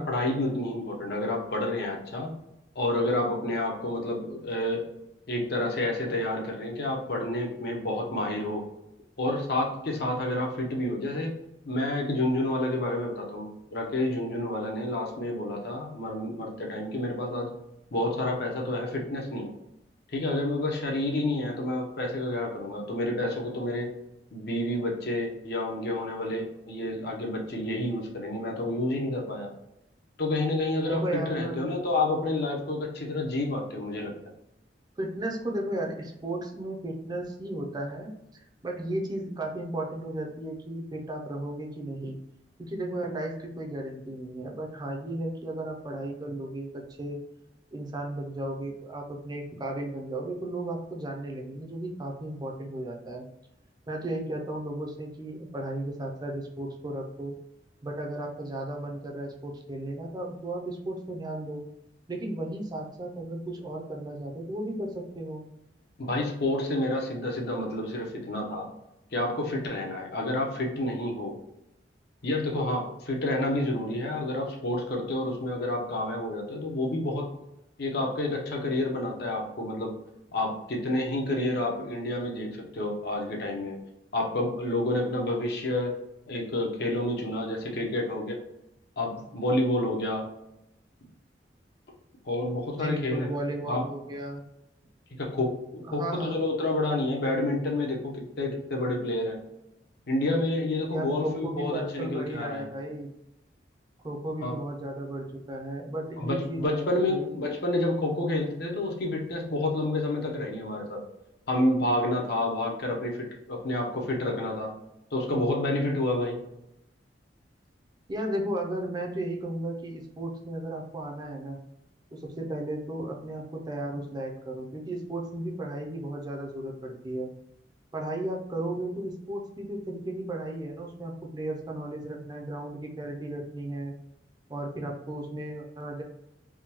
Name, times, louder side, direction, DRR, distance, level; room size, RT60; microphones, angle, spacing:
voice 1, 0.0-2.3 2.7-4.9 5.3-8.6 9.2-11.3 11.6-17.5 17.9-19.5 20.1-23.9 24.3-29.5 30.2-34.1 66.0-68.7 69.1-71.3 72.2-77.3 77.8-79.9 80.3-83.8 84.1-86.0 86.3-88.4 89.0-90.3 92.2-93.3 93.7-93.8 95.1-99.4 100.1-102.7 104.4-104.6 106.2-111.0 111.5-114.8 115.1-116.4, left 1 dB, 65° left, 1 dB, 0.7 m, -29 dB
voice 2, 30.9-31.8 35.0-38.1 38.6-42.2 42.6-47.2 47.7-53.2 53.9-57.3 57.8-61.6 62.1-65.4 92.8-94.4 95.8-96.4 100.9-103.1 104.0-107.4 118.1-121.6 122.1-127.3 127.9-133.9 134.5-136.0, right 1 dB, 25° right, 1 dB, 0.5 m, -34 dB
3.5 x 2.2 x 2.9 m, 0.86 s
head